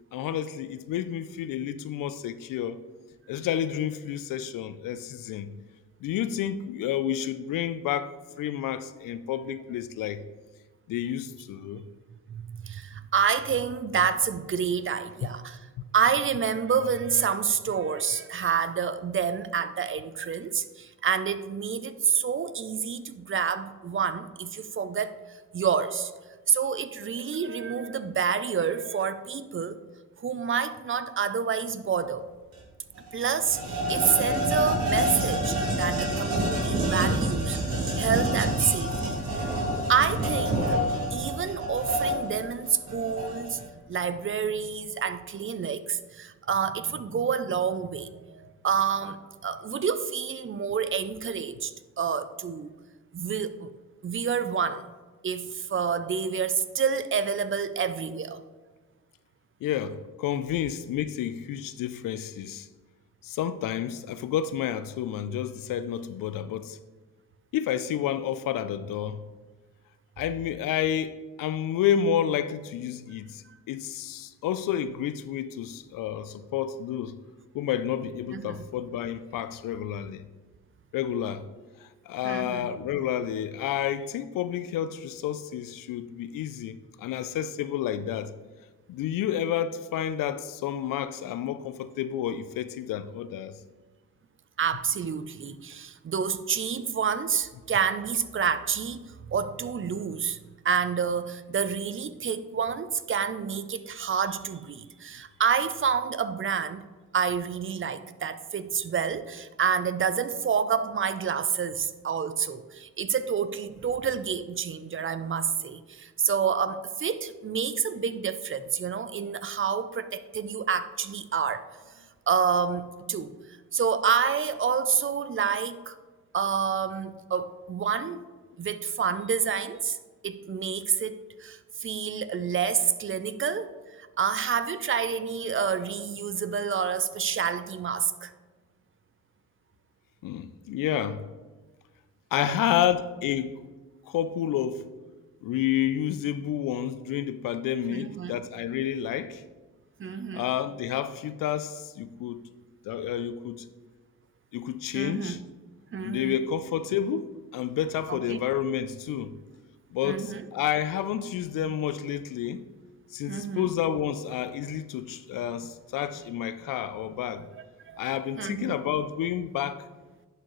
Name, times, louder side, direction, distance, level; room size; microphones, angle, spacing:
voice 1, 0.1-2.8 3.3-5.5 6.0-10.2 10.9-11.8 15.2-15.3 15.8-15.9 59.6-62.7 63.2-66.8 67.5-69.2 70.2-77.1 77.5-80.2 80.9-81.5 81.8-88.3 88.9-93.6 140.2-141.2 142.3-143.6 144.1-144.9 145.4-149.4 150.3-152.4 152.8-153.7 154.5-155.4 156.0-159.3 159.9-162.6 163.1-167.4 168.0-169.9, left 10 dB, 75° left, 0.5 m, -30 dB
voice 2, 12.3-15.6 15.9-25.2 25.5-26.1 26.5-29.8 30.2-32.2 33.1-37.6 38.0-39.2 39.9-40.8 41.1-43.6 43.9-52.7 53.1-53.7 54.0-54.9 55.2-58.4 78.3-78.6 82.2-82.7 94.6-100.4 100.6-106.8 107.1-121.7 122.3-123.3 123.7-126.0 126.3-128.2 128.6-130.0 130.2-138.3 142.5-142.6 147.9-148.4 150.0-150.4 154.9-155.4 155.9-156.4 158.1-158.4 160.0-160.5 163.3-163.7 167.9-168.0 168.4-168.8, right 7 dB, 35° right, 0.5 m, -28 dB
sound 1, 32.5-32.6 33.0-43.7, right 1 dB, 80° right, 2.3 m, -28 dB
10.5 x 4.4 x 3.1 m
supercardioid pair, 50°, 34 cm